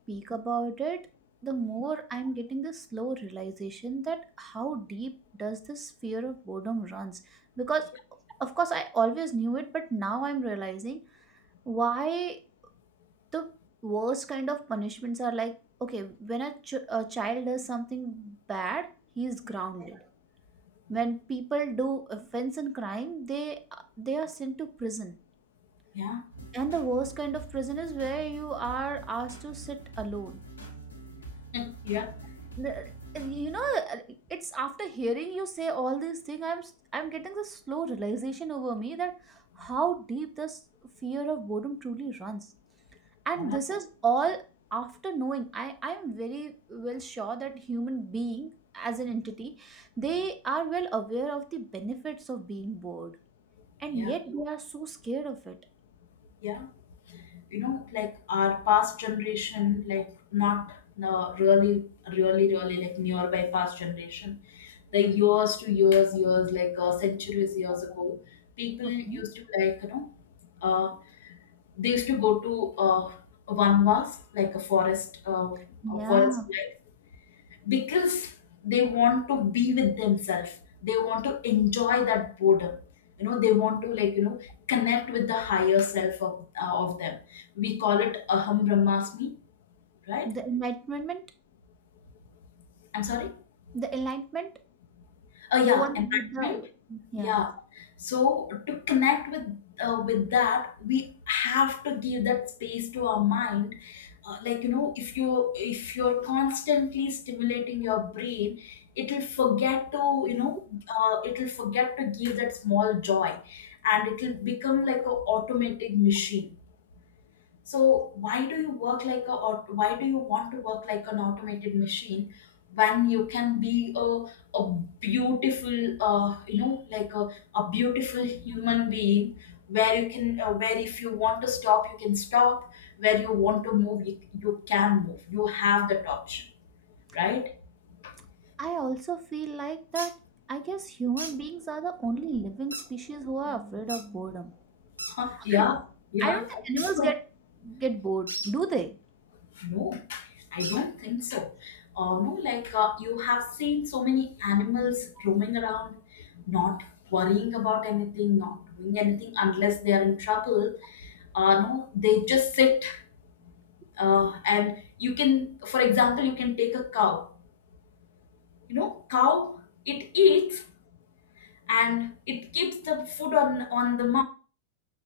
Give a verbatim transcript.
speak about it, the more I'm getting this slow realization that how deep does this fear of boredom runs. Because of course I always knew it, but now I'm realizing why the worst kind of punishments are like, okay, when a, ch- a child does something bad, he is grounded. When people do offense and crime, they they are sent to prison. Yeah. And the worst kind of prison is where you are asked to sit alone. Yeah. The- you know, it's after hearing you say all these things, i'm s- i'm getting this slow realization over me that how deep this fear of boredom truly runs. And this is all after knowing, i i am very well sure that human being as an entity, they are well aware of the benefits of being bored, and Yeah. yet they are so scared of it. Yeah. You know, like our past generation, like not no, really really really like nearby past generation, like years to years years like uh, centuries years ago, people Okay. used to like, you know, uh, they used to go to uh, vanvas, like a forest uh, a forest Yeah. life, because they want to be with themselves, they want to enjoy that boredom, you know, they want to like, you know, connect with the higher self of, uh, of them. We call it aham brahmasmi, right? The enlightenment. I'm sorry. The enlightenment. Oh The yeah, one with the. enlightenment. Yeah. Yeah. So to connect with uh, with that, we have to give that space to our mind. Uh, like, you know, if you if you're constantly stimulating your brain, it will forget to, you know, uh, it will forget to give that small joy, and it will become like a automatic machine. So why do you work like a aut- why do you want to work like an automated machine when you can be a, a beautiful uh, you know, like a, a beautiful human being, where you can uh, where if you want to stop you can stop, where you want to move you, you can move, you have that option, right? I also feel like that I guess human beings are the only living species who are afraid of boredom. Huh, I, yeah, I don't yeah, think I think animals so. get get bored, do they? No, I don't think so. Uh, no, like uh, you have seen so many animals roaming around, not worrying about anything, not doing anything unless they are in trouble. Uh, no, they just sit, uh, and you can, for example, you can take a cow. You know, cow, it eats and it keeps the food on on the mouth.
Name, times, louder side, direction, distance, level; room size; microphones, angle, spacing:
voice 1, 0.1-1.1 1.4-5.1 5.4-7.9 8.4-11.0 11.7-12.4 13.3-13.5 13.8-20.1 20.9-25.2 26.5-30.4 32.6-32.9 33.1-40.6 41.0-42.5 43.3-44.4 44.7-53.2 53.8-55.6 59.6-59.7 68.8-69.3 75.8-76.5 90.2-91.2 93.7-94.5 95.6-97.4 138.6-140.2 140.5-144.5 145.5-145.6 146.2-147.2 147.6-149.0, right 4 dB, 15° right, 0.4 m, -32 dB
sound 1, 26.3-33.7, right 2 dB, 75° left, 0.8 m, -44 dB
voice 2, 31.5-32.1 43.4-43.6 53.9-54.1 56.4-56.7 57.1-57.2 57.5-68.2 68.6-70.1 70.6-71.0 71.8-73.2 73.5-76.7 77.7-78.3 78.6-80.6 80.8-82.8 83.2-89.3 90.1-90.3 92.9-93.4 95.5-96.6 97.1-116.5 117.7-122.3 122.7-129.3 129.7-134.2 134.4-136.4 137.1-137.5 138.0-138.1 145.1-145.8 146.1-146.4 146.7-147.1 149.6-155.9 156.5-156.9 157.1-163.0 164.0-167.3 168.7-169.6 169.9-170.6 171.7-174.2, left 8 dB, 60° left, 0.4 m, -26 dB
sound 2, 139.9-140.1 141.2-141.3 142.7-142.9 143.9-144.0 145.0-145.1 146.8-146.9 148.3-148.5 150.6-150.8, right 2 dB, 85° right, 0.4 m, -35 dB
5.8 x 2.1 x 2.7 m
figure-of-eight pair, 90°, 0 cm